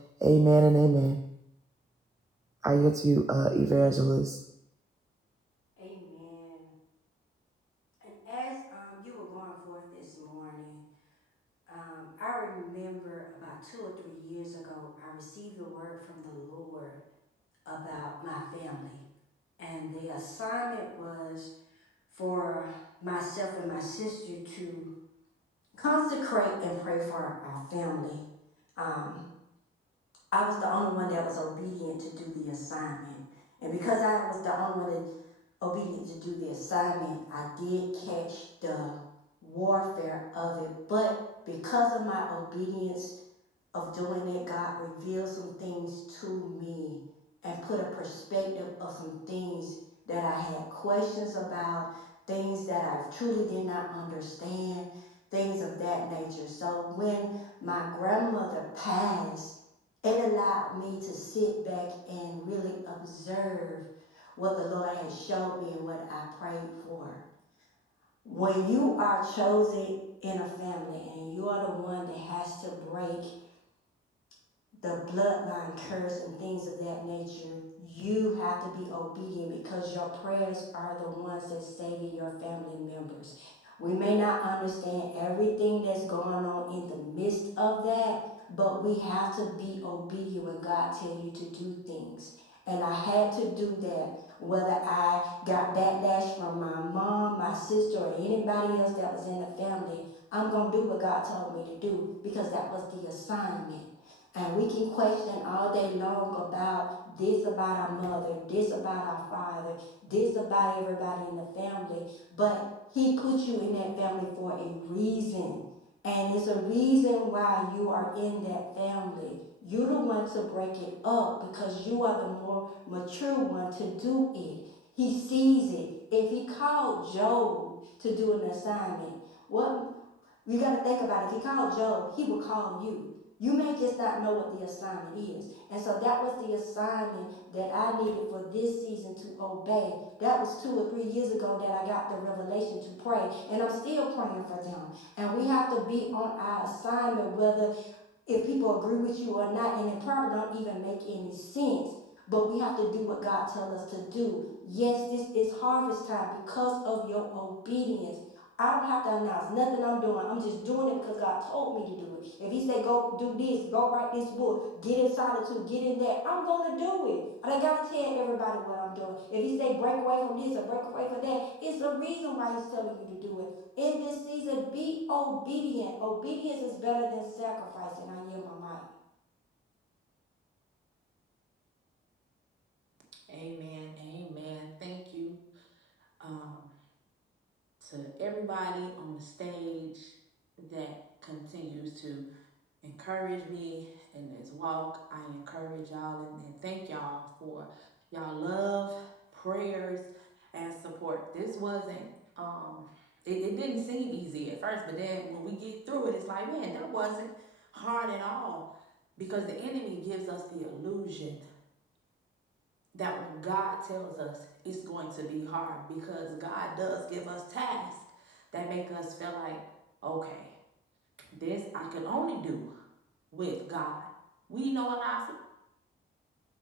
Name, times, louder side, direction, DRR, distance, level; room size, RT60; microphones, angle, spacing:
voice 1, 0.2-1.2 2.6-4.4, right 2 dB, 15° right, 5 dB, 0.5 m, -23 dB
voice 2, 5.8-6.7 8.0-10.8 11.7-16.9 17.7-19.0 19.6-21.5 22.2-24.9 25.8-28.2 28.8-29.2 30.3-33.2 33.6-35.0 35.6-39.0 39.4-41.1 41.5-43.1 43.7-47.0 47.4-49.7 50.1-55.0 55.3-59.5 60.0-63.8 64.1-67.2 68.2-69.9 70.2-73.3 74.8-88.2 88.5-94.1 94.4-100.0 100.3-112.6 112.9-115.6 116.0-119.3 119.6-124.6 125.0-127.7 128.0-129.8 130.5-133.1 133.4-139.9 140.2-147.9 148.3-151.8 152.3-158.2 158.6-173.5 173.8-178.8, left 1 dB, 85° left, -4 dB, 2.6 m, -31 dB
voice 3, 183.3-185.4 186.2-186.7 187.8-190.1 190.6-190.9 191.2-192.3 192.8-197.9 198.1-200.3 200.5-202.1 202.4-202.9 203.3-207.3 207.7-208.6 209.2-211.5 212.9-214.4 214.6-217.9 218.3-219.6 220.0-220.5 221.4-222.8 223.3-224.1 224.5-225.3, right 4 dB, 65° right, 0 dB, 1.7 m, -37 dB
6.0 x 4.1 x 5.3 m, 0.82 s
cardioid pair, 70°, 21 cm